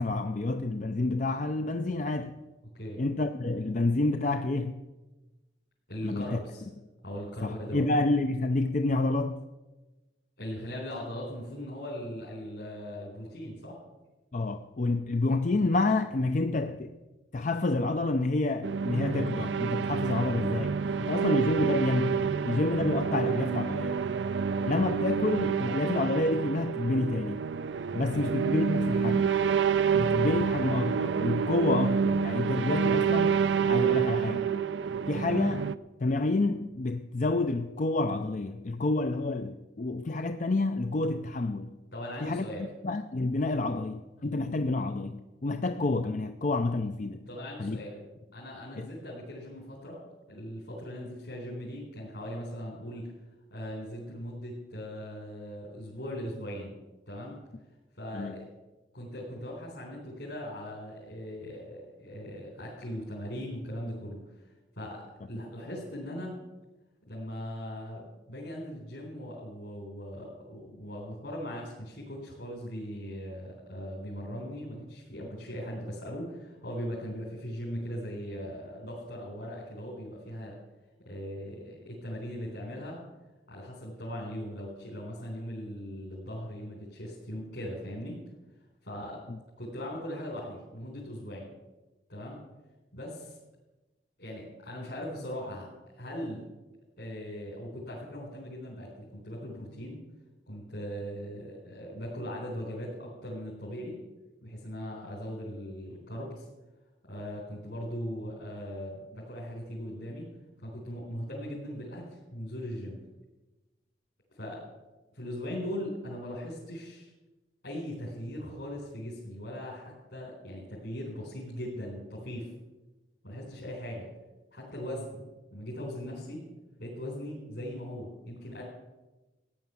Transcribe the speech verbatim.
العربيات البنزين بتاعها البنزين عادي. اوكي. انت البنزين بتاعك ايه؟ نباتات. الكرفس او صح. ايه بقى الكربوهيدرات. اللي بيخليك تبني عضلات؟ اللي خليها بيها عضلات المفروض ان هو ال- ال- البروتين، صح؟ اه، والبروتين مع انك انت ت- تحفز العضله ان هي ان هي تكبر. انت بتحفز العضله ازاي؟ اصلا الجيم ده بيعمل ايه؟ الجيم ده بيقطع الالياف العضليه. لما بتاكل الالياف العضليه دي كلها بتتبني تاني، بس مش بتتبني بنفس الحجم، بتتبني بحجم اكبر وبقوه اكبر. يعني انت دلوقتي اصلا عايز اقول لك على حاجه، في حاجه تمارين بتزود القوه العضليه، القوه اللي هو ال... وفي حاجات تانية لقوه التحمل. طب انا في عندي حاجات تانية سؤال. بقى للبناء العضلي. انت محتاج بناء عضلي ومحتاج قوه كمان، هي القوه عامه مفيده. طب انا عندي خليك. سؤال. انا انا نزلت قبل كده جيم فتره. الفتره اللي نزلت فيها جيم دي كان حوالي مثلا نقول آه نزلت لمده آه اسبوع لاسبوعين. تمام. تمام. فكنت كنت ببحث على النت وكده على آه آه اكل وتمارين والكلام ده كله. فلاحظت ان انا لما باجي انزل الجيم و... و... و... وبتمرن مع نفسي، كانش في كوتش خالص بي... آه، بيمرني. ما كانش في ما كانش في اي حد بساله. هو بيبقى كان بيبقى في في الجيم كده زي آه، دفتر او ورقه كده، هو بيبقى فيها آه، ايه التمارين اللي تعملها على حسب طبعا اليوم. لو تشي... لو مثلا يوم ال- الظهر، يوم التشيست، يوم كده، فاهمني؟ فكنت بعمل كل حاجه لوحدي لمده اسبوعين. تمام. بس يعني انا مش عارف بصراحه، هل آه وكنت على فكره مهتم جدا باكلي، كنت باكل بروتين. كنت آه آه، باكل عدد وجبات اكتر من الطبيعي بحيث ان انا ازود الكاربز. آه كنت برضو آه باكل اي حاجه تيجي قدامي. فانا كنت م- مهتم جدا بالاكل ونزول الجيم. ففي الاسبوعين دول انا ما لاحظتش اي تغيير خالص في جسمي، ولا حتى يعني تغيير بسيط جدا طفيف. ما لاحظتش اي حاجه. حتى الوزن، لما جيت اوزن نفسي لقيت وزني زي ما هو، يمكن قل.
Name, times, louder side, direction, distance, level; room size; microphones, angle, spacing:
voice 1, 0.0-2.3 3.0-4.8 6.0-6.4 7.4-9.4 14.3-16.9 17.3-24.0 24.6-27.4 27.9-29.3 29.9-34.6 35.1-35.7 36.0-41.8 42.2-47.2 47.6-47.8 48.8-48.9 58.1-58.4 89.3-89.4, left 2 dB, 45° left, 0.5 m, -29 dB
voice 2, 5.9-6.6 7.0-7.9 10.4-13.8 28.1-28.3 41.9-42.6 47.3-48.0 48.3-50.0 50.3-53.1 53.5-56.7 57.1-57.4 57.9-58.5 58.9-64.2 64.8-66.4 67.1-80.6 81.0-83.0 83.5-88.2 88.8-89.2 89.6-91.5 92.1-92.4 92.9-93.4 94.2-95.7 96.0-96.5 97.0-100.0 100.5-104.0 104.4-106.4 107.1-110.3 110.6-112.0 112.3-113.0 114.3-114.6 115.1-117.1 117.6-122.5 123.2-124.1 124.5-125.2 125.5-126.4 126.8-128.6, equal, 65° left, 4.1 m, -39 dB
sound 1, 18.6-35.8, right 6 dB, 80° right, 0.5 m, -28 dB
15.0 x 9.8 x 7.1 m
head